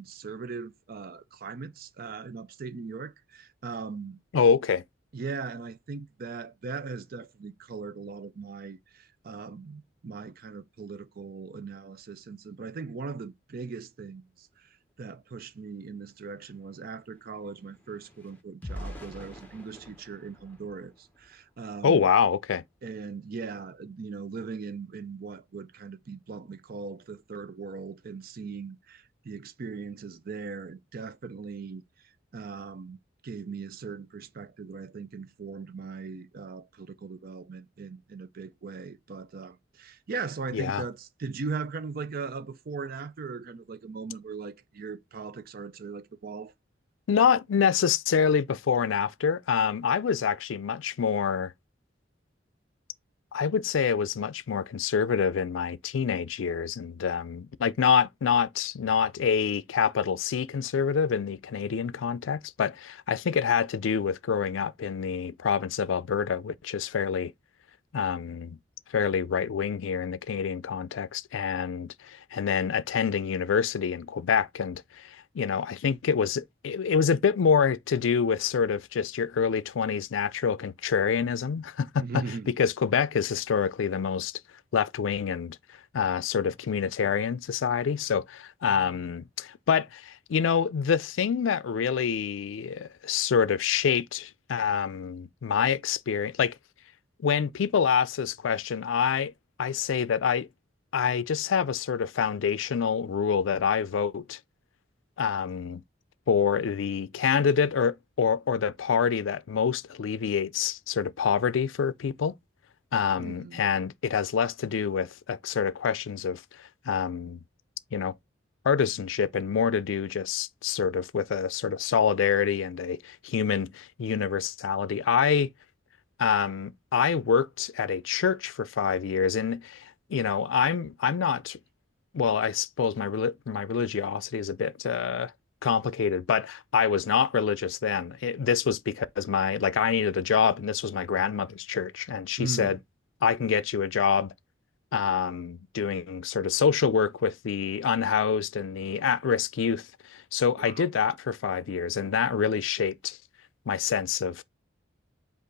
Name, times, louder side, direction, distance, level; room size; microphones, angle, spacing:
voice 1, 0.0-4.2 5.1-14.7 15.0-22.1 22.8-31.8 32.3-33.0 33.2-46.5 82.0-82.5 113.2-113.7 142.4-142.8 150.6-150.9, right 4 dB, 50° right, 0.5 m, -39 dB
voice 2, 4.3-4.8 21.8-22.6 40.5-40.8 47.1-51.5 53.3-67.3 67.9-68.6 68.9-84.4 84.7-85.6 85.9-96.5 97.2-99.3 99.6-100.5 100.9-104.4 105.2-105.8 106.3-112.4 112.9-117.4 117.9-118.1 118.6-125.5 126.2-131.6 132.1-135.3 135.6-142.8 143.2-144.3 144.9-153.2 153.7-154.4, left 7 dB, 90° left, 0.4 m, -26 dB
sound 1, 15.7-15.8 16.0-21.5 22.0-22.2 22.6-22.8, left 1 dB, 10° left, 1.0 m, -46 dB
5.3 x 2.5 x 3.9 m
head